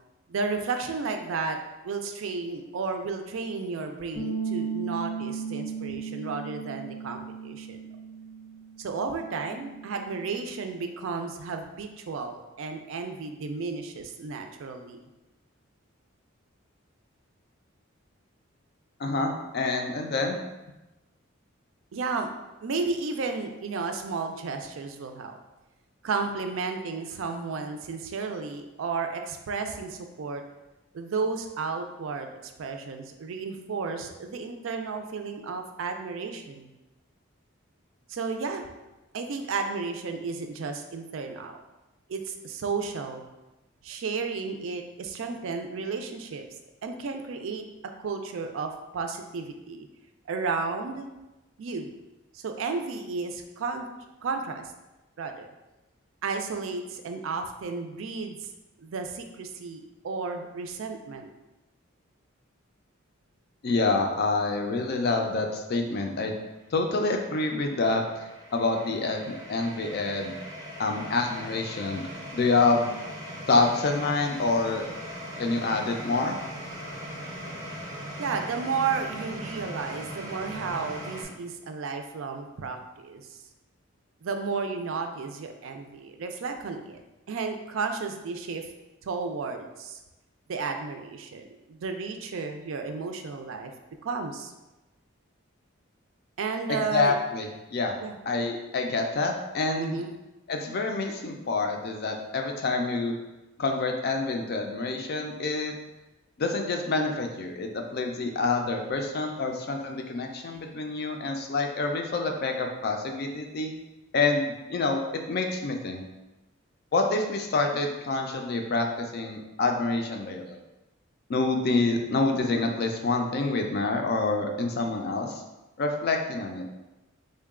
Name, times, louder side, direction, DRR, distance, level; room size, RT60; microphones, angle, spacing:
voice 1, 0.3-1.6 1.8-7.8 8.8-15.0 21.9-22.3 22.6-25.4 26.0-30.4 30.9-36.7 38.1-38.7 39.1-41.6 42.1-43.2 43.8-46.4 46.8-47.6 48.0-49.9 50.3-51.1 51.6-51.9 52.3-53.9 54.2-54.7 55.2-55.5 56.2-58.5 58.8-61.3 78.2-83.3 84.2-87.0 87.3-88.7 89.0-90.0 90.5-93.7 94.0-94.5 96.4-97.1 98.0-98.2 99.8-100.2, right 4 dB, 75° right, 5 dB, 0.4 m, -33 dB
sound 1, 4.2-10.4, right 5 dB, 85° left, 0.8 m, -36 dB
voice 2, 19.0-20.4 63.6-66.3 66.7-68.0 68.5-70.3 70.8-72.0 72.3-72.9 73.5-74.9 75.4-76.4 96.7-98.0 98.3-99.9 100.5-103.2 103.6-105.7 106.4-113.7 114.1-116.1 116.9-120.6 121.3-125.4 125.8-126.6, left 3 dB, 50° left, 3 dB, 0.4 m, -27 dB
sound 2, 66.6-81.2, equal, 20° right, 0.6 m, -40 dB
3.8 x 2.2 x 3.6 m, 1.0 s
head